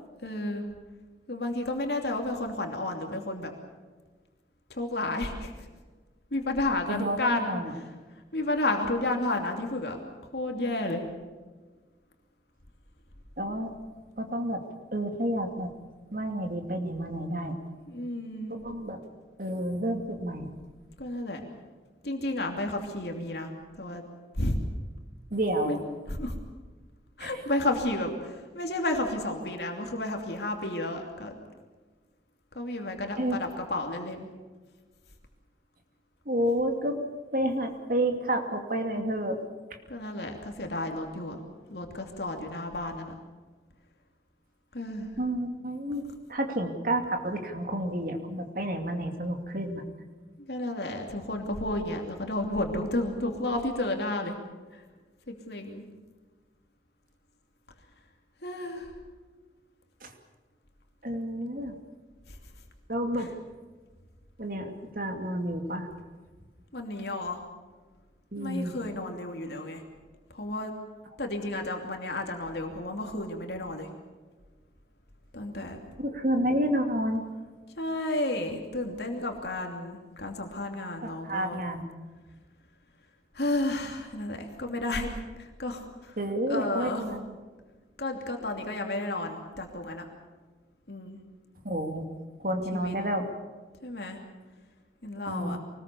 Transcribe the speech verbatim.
เออคือบางทีก็ไม่แน่ใจว่าเป็นคนขวัญอ่อนหรือเป็นคนแบบโชคร้าย มีปัญหากับทุกการมีปัญหากับทุกยานพาหนะที่ฝึกอะโคตรแย่เลยแต่ว่าก็ต้องแบบเออถ้าอยากแบบว่าไงดีไปไหนมาไหนได้อืมก็ต้องแบบเออเริ่มฝึกใหม่ก็นั่นแหละจริงๆอ่ะไปขับขี่มีนะแต่ว่าเดี๋ยวไปขับขี่แบบไม่ใช่ไปขับขี่สองปีนะมันคือไปขับขี่ห้าปีแล้วก็ก็มีไว้กระดับประดับกระเป๋าเล่นๆโอ้ก็ไปหัดไปขับออกไปไหนเถอะก็นั่นแหละก็เสียดายรถอยู่รถก็จอดอยู่หน้าบ้านนั่นแหละถ้าถิงกล้าขับรถอีกครั้งคงดีอ่ะคงแบบไปไหนมาไหนสนุกขึ้นอ่ะก็นั่นแหละทุกคนก็พูดอย่างเงี้ยแล้วก็โดนบ่นทุกทุกรอบที่เจอหน้าเลยซิกซิงเออเราแบบวันเนี้ยจะนอนเร็วปะวันนี้อ๋อไม่เคยนอนเร็วอยู่แล้วไงเพราะว่าแต่จริงๆอาจจะวันนี้อาจจะนอนเร็วเพราะว่าเมื่อคืนยังไม่ได้นอนเลยตั้งแต่เมื่อคืนไม่ได้นอนใช่ตื่นเต้นกับการการสัมภาษณ์งานเนาะนั่นแหละก็ไม่ได้ก็เออก็ก็ตอนนี้ก็ยังไม่ได้นอนจากตรงนั้นอ่ะอืมโหควรจะนอนได้แล้วใช่ไหมงั้นเราอ่ะ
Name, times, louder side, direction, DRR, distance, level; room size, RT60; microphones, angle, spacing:
voice 1, 0.2-0.7 1.3-3.5 4.7-5.7 6.3-10.0 10.3-11.0 17.9-18.6 21.0-21.4 22.0-23.5 23.8-24.0 24.4-24.6 25.7-25.8 26.1-26.4 27.2-31.4 32.5-34.3 39.9-41.4 41.7-43.2 44.7-45.2 50.4-54.4 54.7-54.8 55.3-55.9 58.4-59.0 62.3-62.4 63.2-63.3 66.7-67.4 68.4-69.8 70.3-70.7 71.2-73.9 75.3-75.8 77.8-81.6 83.3-86.2 86.5-87.0 88.0-90.1 90.9-91.2 92.7-93.0 93.8-94.2 95.0-95.6, left 1 dB, 65° left, 3 dB, 2.8 m, -32 dB
voice 2, 6.9-7.7 13.4-13.7 14.2-14.6 14.9-15.7 16.1-17.6 18.5-19.0 19.4-20.5 25.3-25.8 27.2-27.3 33.2-33.4 36.3-37.0 37.3-39.4 45.2-46.0 46.3-49.8 60.0-60.1 61.0-61.8 62.9-63.3 64.4-65.9 68.3-68.7 76.0-77.3 81.0-81.8 86.2-87.3 91.6-92.0 92.4-93.3 95.3-95.6, right 1 dB, 50° right, 4 dB, 2.6 m, -30 dB
24.5 x 20.0 x 7.0 m, 1.4 s
head